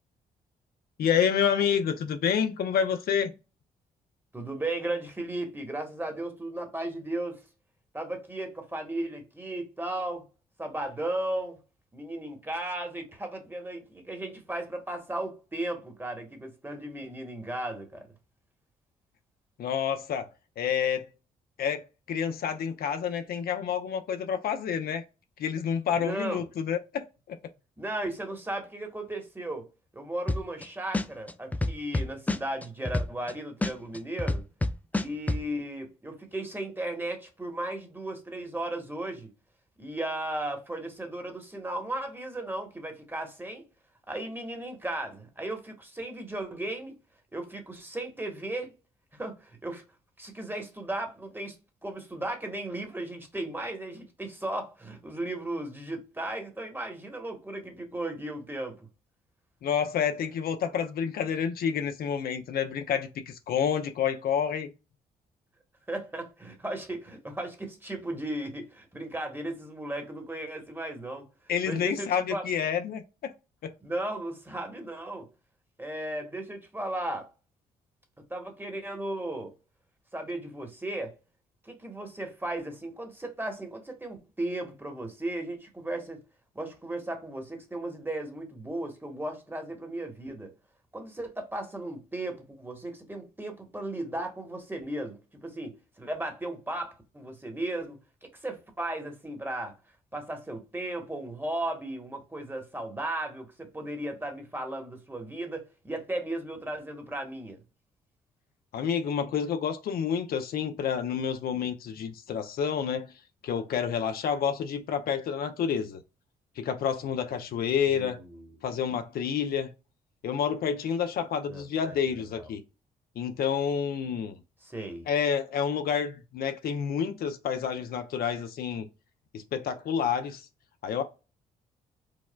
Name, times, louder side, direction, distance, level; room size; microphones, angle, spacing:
voice 1, 1.0-3.3 19.6-20.3 20.6-21.1 21.6-25.0 25.4-27.4 59.6-64.7 71.5-73.3 73.6-73.7 108.7-113.1 113.4-116.0 116.6-118.2 118.6-119.7 120.2-122.6 123.2-124.3 125.1-128.9 129.3-130.4 130.8-131.0, left 7 dB, 65° left, 0.5 m, -29 dB
voice 2, 4.3-7.4 7.9-10.2 10.6-11.6 11.9-18.0 25.9-26.5 27.8-29.7 29.9-34.4 35.0-39.3 39.8-43.6 44.1-47.0 47.3-48.7 49.1-49.8 50.2-51.6 51.8-58.8 65.9-71.3 71.6-72.4 73.8-75.3 75.8-77.3 78.3-79.5 80.1-81.1 81.6-86.2 86.5-90.5 90.9-99.8 100.1-107.6 117.9-118.6 121.5-122.5 124.6-125.0, right 1 dB, 10° right, 1.2 m, -35 dB
sound 1, 30.3-30.6 30.9-33.3 33.6-35.4, left 2 dB, 10° left, 0.3 m, -27 dB
4.7 x 2.1 x 2.2 m
supercardioid pair, 55°, 17 cm